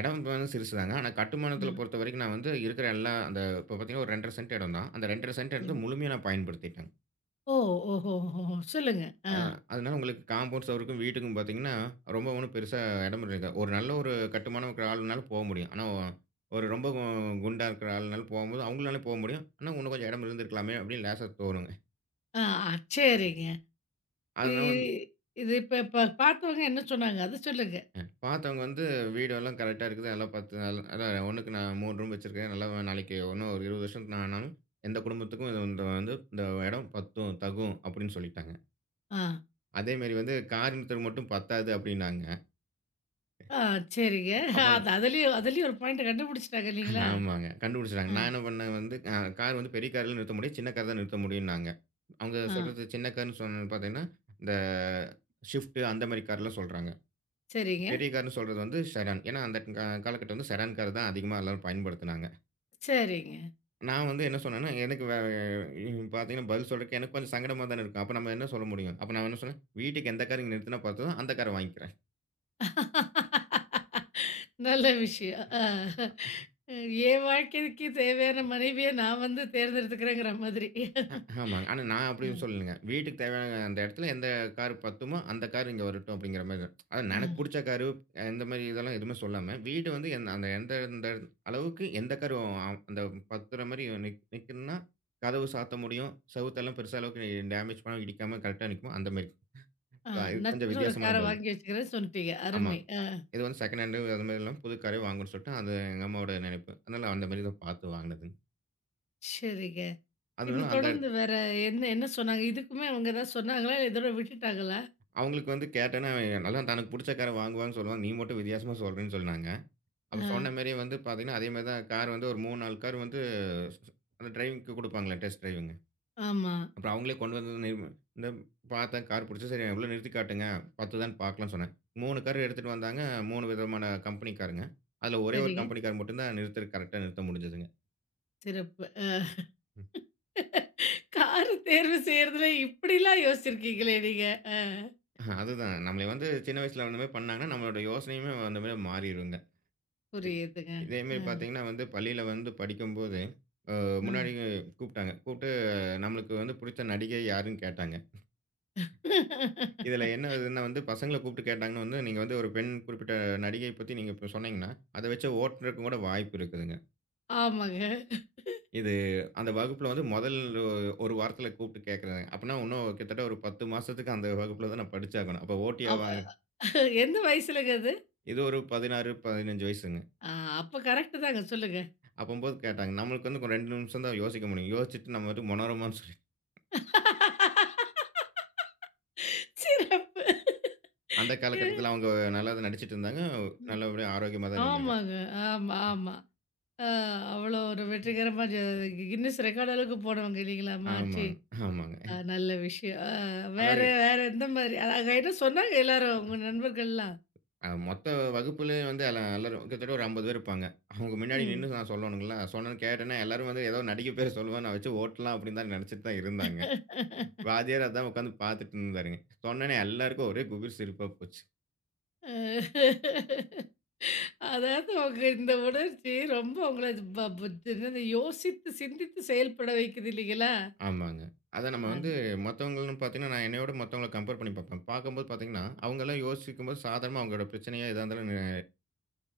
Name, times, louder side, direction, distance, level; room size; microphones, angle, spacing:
voice 1, 0.0-6.9 9.3-16.1 16.5-21.8 24.4-24.9 27.9-34.5 34.8-38.6 39.7-42.4 44.5-44.8 46.8-51.7 52.2-54.1 54.4-55.1 55.4-57.0 57.9-62.3 63.8-71.9 81.1-94.8 95.2-99.6 100.1-101.4 102.5-102.8 103.3-108.4 110.4-111.0 115.1-119.6 120.1-123.8 124.2-125.8 126.8-134.7 135.0-137.7 145.2-149.4 150.2-150.3 150.8-153.3 153.7-158.0 159.8-166.8 168.7-176.2 178.3-180.0 182.2-186.1 191.2-194.9 200.8-202.2 203.6-203.9 207.6-216.7 217.4-221.4 230.8-238.6, right 4 dB, 40° right, 0.5 m, -34 dB
voice 2, 7.5-9.6 22.3-23.6 24.4-25.1 25.4-27.8 39.1-39.4 43.5-47.2 48.1-48.3 52.5-52.7 57.5-58.0 62.8-63.5 72.6-81.7 82.2-82.4 87.1-87.5 100.1-103.2 109.2-110.0 110.5-114.9 120.1-120.5 126.2-126.7 135.3-135.7 138.4-139.4 140.4-144.9 150.1-151.4 154.0-154.3 158.8-159.7 167.3-168.6 175.8-176.2 176.6-178.0 180.2-181.9 186.7-188.7 189.2-190.7 191.1-191.8 193.6-193.8 194.5-196.2 196.8-201.3 202.1-207.2 211.3-211.7 216.4-217.3 222.2-223.6 224.0-230.7 231.9-232.1, left 5 dB, 30° left, 0.4 m, -30 dB
7.1 x 3.9 x 4.8 m
head